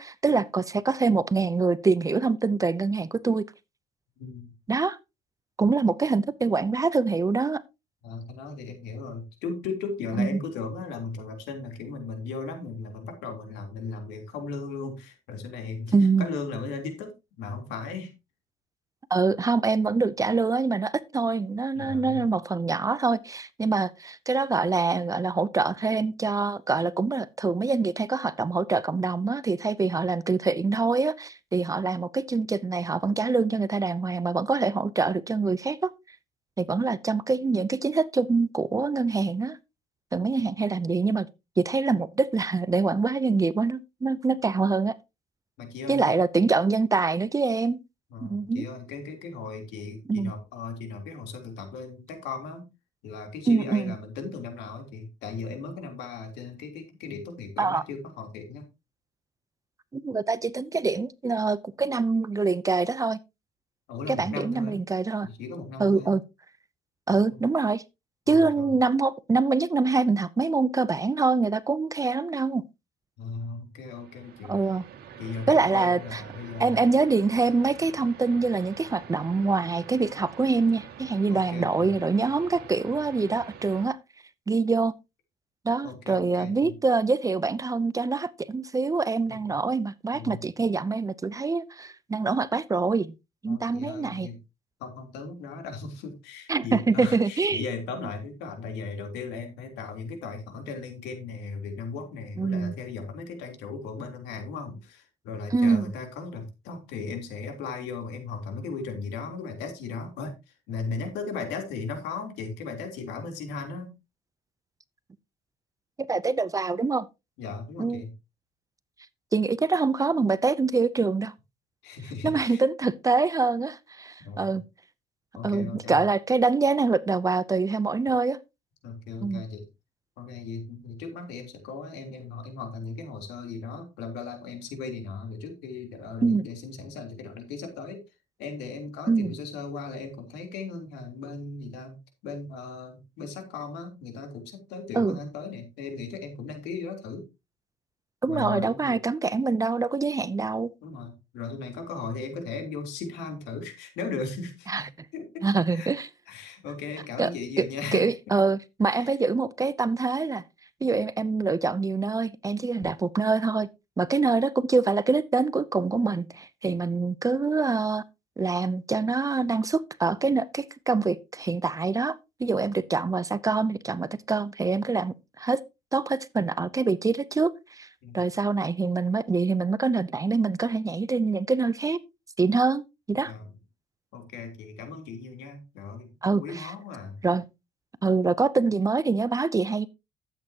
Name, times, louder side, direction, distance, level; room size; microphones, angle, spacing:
voice 1, 0.0-3.5 4.7-5.0 5.6-7.6 10.2-10.4 15.9-16.3 19.1-35.9 36.6-39.6 40.1-41.3 41.6-45.0 45.9-47.8 48.2-48.7 50.1-50.3 53.5-53.9 57.6-57.8 59.9-63.2 64.1-65.3 65.8-66.2 67.1-67.8 68.3-72.6 74.5-74.8 75.5-76.2 76.6-84.0 84.5-84.9 85.6-93.1 93.4-94.3 96.5-97.6 102.4-102.7 105.5-105.9 116.0-117.1 117.8-118.0 119.3-121.3 122.2-124.6 125.4-128.4 129.2-129.4 136.2-136.5 139.1-139.4 144.9-145.2 148.2-150.7 154.7-154.8 155.4-156.1 157.2-157.3 157.6-157.7 157.9-160.4 160.8-163.7 164.0-168.0 168.4-175.6 175.9-177.9 178.1-182.0 182.4-182.8 183.1-183.3 186.2-186.7 187.2-187.4 188.0-189.9, right 4 dB, 20° right, 0.6 m, -25 dB
voice 2, 4.2-4.5 8.0-18.1 21.7-22.3 45.6-46.2 48.1-52.6 53.0-58.6 63.9-64.8 65.2-66.1 67.3-67.4 68.3-68.7 73.2-74.6 75.2-76.7 81.3-81.9 85.8-86.7 89.3-89.4 90.1-90.4 93.5-94.4 94.8-110.3 110.7-113.9 117.4-118.1 121.8-122.6 124.2-124.5 125.3-126.0 128.8-129.6 130.2-138.0 138.4-141.9 142.2-147.3 148.3-149.0 150.8-154.8 155.1-155.5 155.7-155.9 156.3-158.3 158.9-159.2 178.0-178.2 183.2-183.5 184.1-186.1 186.4-187.2, left 4 dB, 90° left, 3.5 m, -37 dB
sound 1, 73.9-83.9, right 8 dB, 65° right, 2.1 m, -46 dB
12.5 x 8.7 x 2.9 m
cardioid pair, 110°, 17 cm